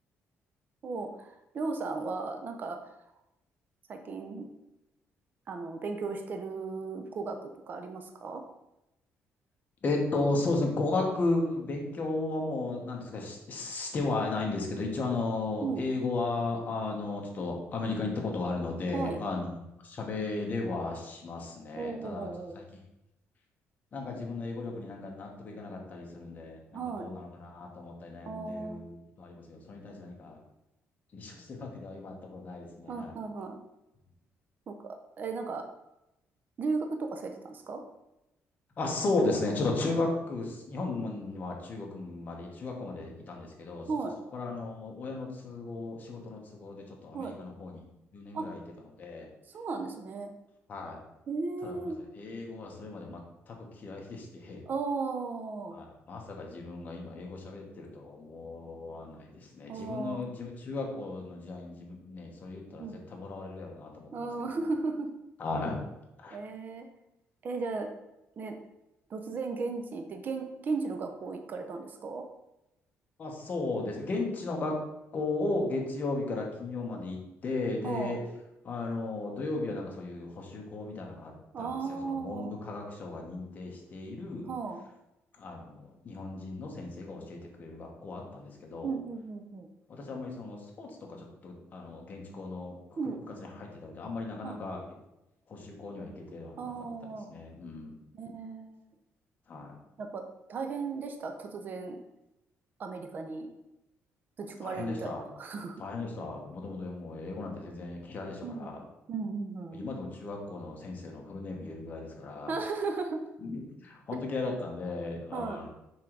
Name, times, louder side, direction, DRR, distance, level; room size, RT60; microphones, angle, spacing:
voice 1, 0.8-2.9 3.9-4.5 5.5-8.4 15.6-15.8 18.9-19.2 21.8-22.6 26.7-27.1 28.3-28.8 32.9-33.6 34.7-35.6 36.6-37.8 39.8-39.9 43.9-44.2 47.1-47.3 48.3-48.5 49.5-50.3 51.3-52.0 54.7-55.8 59.7-60.2 62.8-63.0 64.1-65.1 66.3-66.9 67.4-67.9 68.4-68.6 69.1-72.2 77.8-78.2 81.5-82.5 84.5-84.8 88.8-89.7 93.0-93.2 94.4-94.6 96.6-97.3 98.1-98.7 100.0-100.2 100.5-102.0 102.8-103.5 104.4-105.8 108.4-108.7 109.1-109.9 112.5-113.2 115.3-115.6, right 4 dB, 40° right, 5 dB, 0.6 m, -35 dB
voice 2, 9.8-19.5 19.8-22.3 22.5-22.6 23.9-30.4 31.1-33.2 38.8-43.9 44.3-48.6 49.0-49.3 50.7-51.1 51.6-54.6 55.7-64.3 65.4-65.8 66.2-66.4 73.2-74.8 75.1-78.2 78.6-84.5 85.4-89.0 89.9-92.7 93.4-94.9 95.5-96.8 97.0-98.0 99.5-99.8 104.6-105.3 105.8-108.8 109.7-112.6 113.4-115.7, left 3 dB, 35° left, 0 dB, 1.3 m, -35 dB
5.9 x 3.8 x 4.6 m, 0.91 s
cardioid pair, 160°, 5 cm